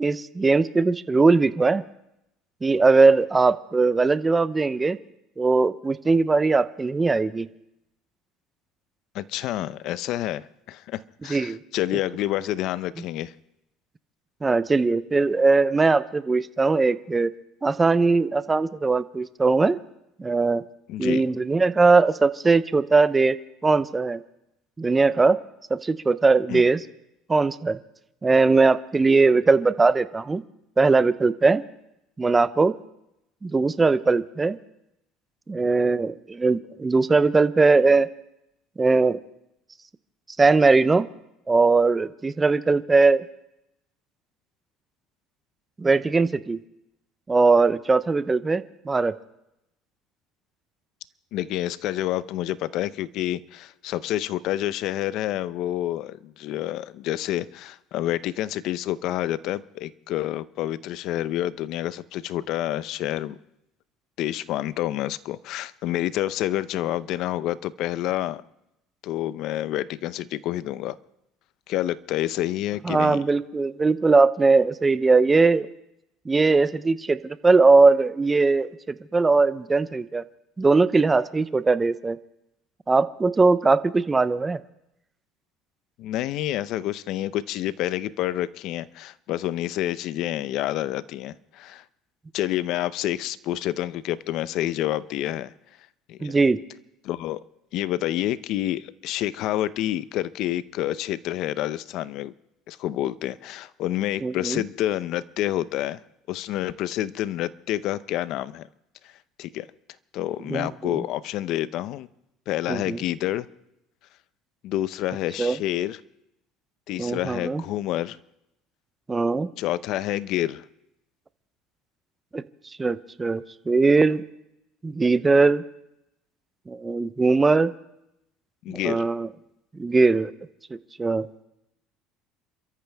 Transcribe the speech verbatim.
इस गेम्स के कुछ रूल भी तो हैं कि अगर आप गलत जवाब देंगे तो पूछने की बारी आपकी नहीं आएगी। अच्छा, ऐसा है। जी। चलिए, अगली बार से ध्यान रखेंगे। हाँ चलिए फिर अ, मैं आपसे पूछता हूँ एक आसानी आसान सा सवाल पूछता हूँ मैं अ, जी। कि दुनिया का सबसे छोटा देश कौन सा है? दुनिया का सबसे छोटा हम्म। देश कौन सा है? अ, मैं आपके लिए विकल्प बता देता हूँ। पहला विकल्प है मोनाको। दूसरा विकल्प है अ, दूसरा विकल्प है अ, अ, सैन मैरिनो। और तीसरा विकल्प है वेटिकन सिटी। और चौथा विकल्प है भारत। देखिए, इसका जवाब तो मुझे पता है, क्योंकि सबसे छोटा जो शहर है वो ज, जैसे वेटिकन सिटीज को कहा जाता है, एक अ, पवित्र शहर भी, और दुनिया का सबसे छोटा शहर देश मानता हूँ मैं उसको। तो मेरी तरफ से अगर जवाब देना होगा तो पहला, तो मैं वेटिकन सिटी को ही दूंगा। क्या लगता है, ये सही है कि नहीं? हाँ बिल्कुल बिल्कुल आपने सही दिया। ये ये सिटी क्षेत्रफल और ये क्षेत्रफल और जनसंख्या दोनों के लिहाज से ही छोटा देश है। आपको तो काफी कुछ मालूम है। नहीं, ऐसा कुछ नहीं है, कुछ चीजें पहले की पढ़ रखी हैं, बस उन्हीं से चीजें याद आ जाती हैं। चलिए, मैं आपसे एक पूछ लेता हूँ, क्योंकि अब तो मैं सही जवाब दिया है। ठीक है। जी। तो ये बताइए कि शेखावटी करके एक क्षेत्र है राजस्थान में, इसको बोलते हैं, उनमें एक हम्म। प्रसिद्ध नृत्य होता है। उस न- प्रसिद्ध नृत्य का क्या नाम है? ठीक है। तो मैं आपको हम्म। ऑप्शन दे देता हूँ। पहला है हम्म। गीदड़। दूसरा है अच्छा। शेर। हाँ तीसरा है हाँ घूमर। हाँ। चौथा है गिर। अच्छा अच्छा शेर, गीदड़, अ, घूमर, अ, गिर। गिर। अच्छा अच्छा।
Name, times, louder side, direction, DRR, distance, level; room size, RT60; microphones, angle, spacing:
voice 1, 0.0-1.8 2.6-5.0 5.4-7.5 11.3-11.6 14.4-17.3 17.6-19.8 20.2-20.6 21.0-23.4 23.6-24.2 24.8-25.4 25.7-26.8 27.3-27.8 28.2-30.4 30.8-31.6 32.2-32.7 33.4-34.6 35.5-38.1 38.8-39.2 40.4-41.1 41.5-43.2 45.8-46.6 47.3-49.1 72.8-75.7 76.3-80.2 80.6-82.2 82.9-84.6 96.2-96.6 104.2-104.6 110.5-111.0 112.7-113.0 115.4-115.6 117.0-117.6 119.1-119.5 122.3-122.4 122.8-124.2 124.8-125.6 126.7-127.7 128.7-129.3 129.7-130.3 131.0-131.3, right 3 dB, 20° right, 14 dB, 0.8 m, -20 dB
voice 2, 9.1-13.3 20.9-21.2 26.5-26.6 51.3-63.4 64.2-68.4 69.0-71.0 71.7-73.2 86.0-91.8 92.3-95.5 96.1-96.4 97.0-97.4 97.7-102.3 102.7-106.0 106.3-108.7 109.0-109.1 109.4-109.7 110.1-112.1 112.5-113.5 114.6-116.0 116.9-118.2 119.6-120.7 128.6-129.1, left 13 dB, 65° left, 16 dB, 0.7 m, -28 dB
29.0 x 14.0 x 3.5 m, 0.83 s
supercardioid pair, 110°, 0 cm